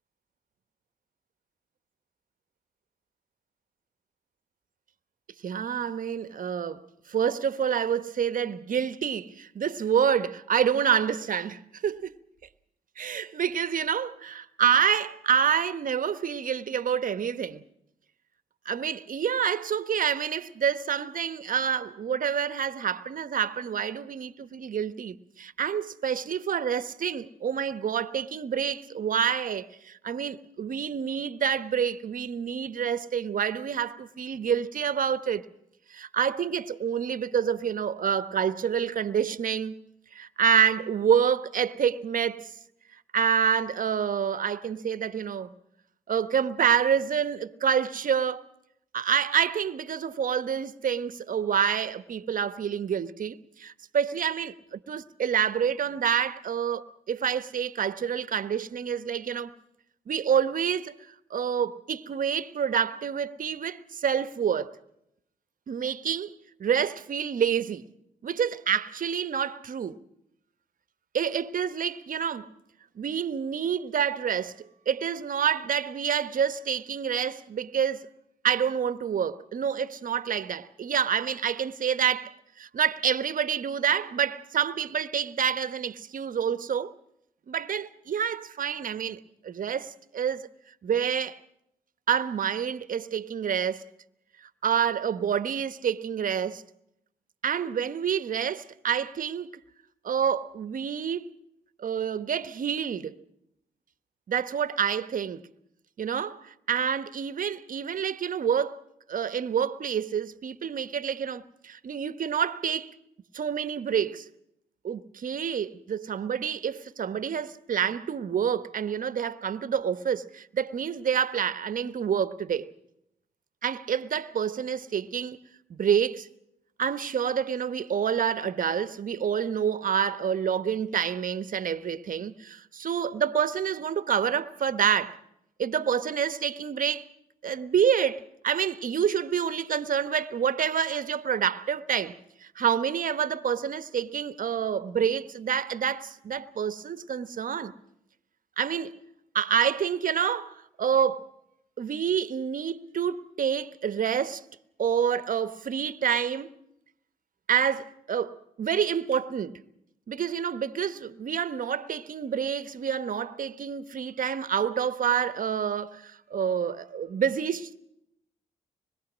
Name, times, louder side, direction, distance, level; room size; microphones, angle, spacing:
voice 1, 5.4-12.1 13.0-17.6 18.6-35.5 35.9-39.8 40.1-42.5 43.1-45.5 46.1-48.4 48.9-59.5 60.1-64.7 65.7-66.3 66.6-67.9 68.2-70.0 71.1-72.5 72.9-78.1 78.4-86.9 87.5-90.5 90.8-91.4 92.1-93.8 94.6-96.6 97.4-99.5 100.0-101.3 101.8-103.2 104.3-105.5 106.0-108.8 109.1-113.0 113.3-114.2 114.8-122.7 123.6-125.4 125.7-126.3 126.8-135.2 135.6-137.1 137.4-147.7 148.6-149.0 149.3-151.2 151.8-154.4 154.8-156.5 157.5-159.6 160.1-167.8, right 8 dB, 60° right, 1.1 m, -27 dB
25.5 x 21.5 x 6.2 m
supercardioid pair, 55°, 16 cm